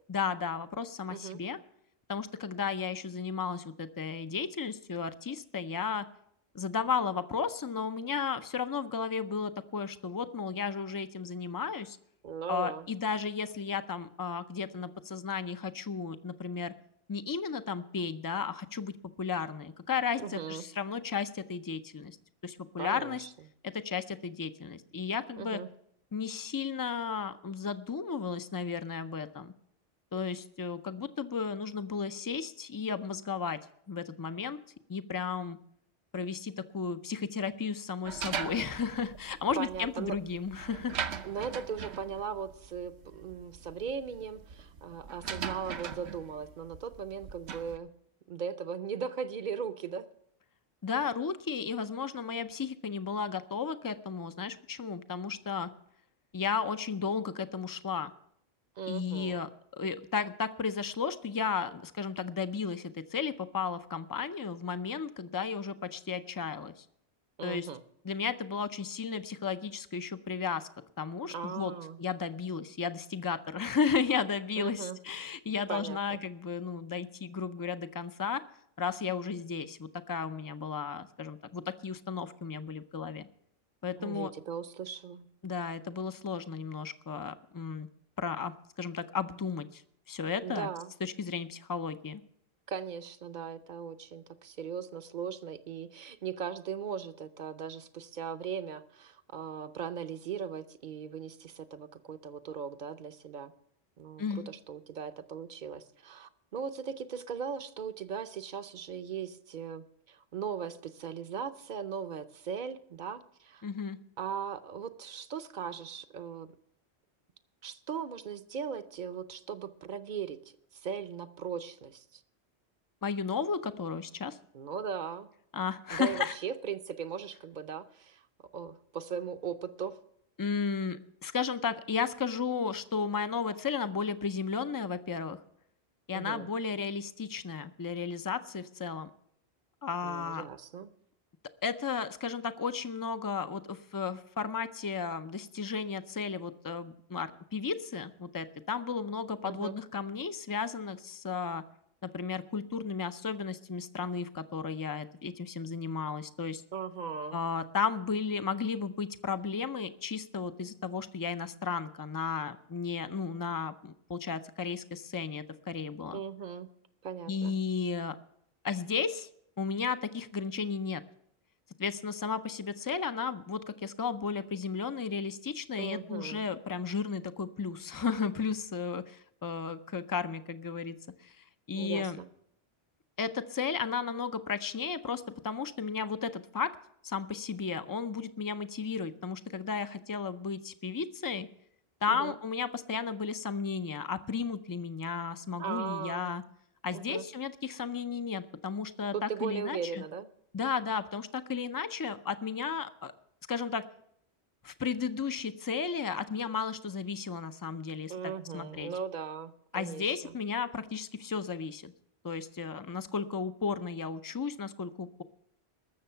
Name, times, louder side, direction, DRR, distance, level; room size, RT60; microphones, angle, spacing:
voice 1, 0.1-1.6 2.1-6.0 6.5-12.0 12.5-16.7 17.1-22.2 22.4-23.3 23.6-25.6 26.1-29.5 30.1-33.6 33.9-34.6 34.9-35.6 36.1-41.0 50.8-55.7 56.3-58.1 58.9-66.9 67.4-67.7 68.0-70.7 71.0-71.7 72.0-78.4 78.8-83.3 83.8-84.3 85.4-87.9 88.2-89.8 90.1-90.7 91.0-92.2 104.2-104.5 113.6-114.0 123.0-124.4 125.5-126.3 130.4-135.4 136.1-139.1 139.8-140.4 141.6-151.6 152.0-156.6 157.3-166.2 167.3-168.2 168.6-169.3 169.6-171.0 171.8-181.0 181.2-182.2 183.2-186.7 187.0-191.5 192.0-196.4 196.8-200.0 200.5-203.1 203.5-203.8 204.6-208.1 208.5-208.9 209.7-211.9 212.2-215.2, left 6 dB, 30° left, 12 dB, 0.4 m, -34 dB
voice 2, 1.1-1.4 12.2-12.9 20.2-20.7 22.8-23.3 25.4-25.7 39.6-40.2 41.2-47.9 48.3-50.1 58.8-59.4 67.4-67.8 71.3-72.0 74.6-75.0 75.7-76.2 84.0-85.3 90.4-90.9 92.7-103.5 104.0-113.6 114.2-116.5 117.6-120.4 120.7-122.2 124.5-125.3 125.9-128.2 128.5-130.0 136.1-136.5 140.0-140.9 149.4-149.7 156.7-157.4 166.1-166.7 167.0-167.5 175.7-176.4 181.7-182.3 192.1-192.4 195.6-196.3 196.9-197.2 199.1-200.3 208.1-210.3, right 7 dB, 50° right, 12 dB, 0.7 m, -38 dB
sound 1, 38.1-47.8, right 7 dB, 80° right, 1.1 m, -40 dB
20.5 x 6.9 x 5.6 m, 0.72 s
omnidirectional pair, 1.1 m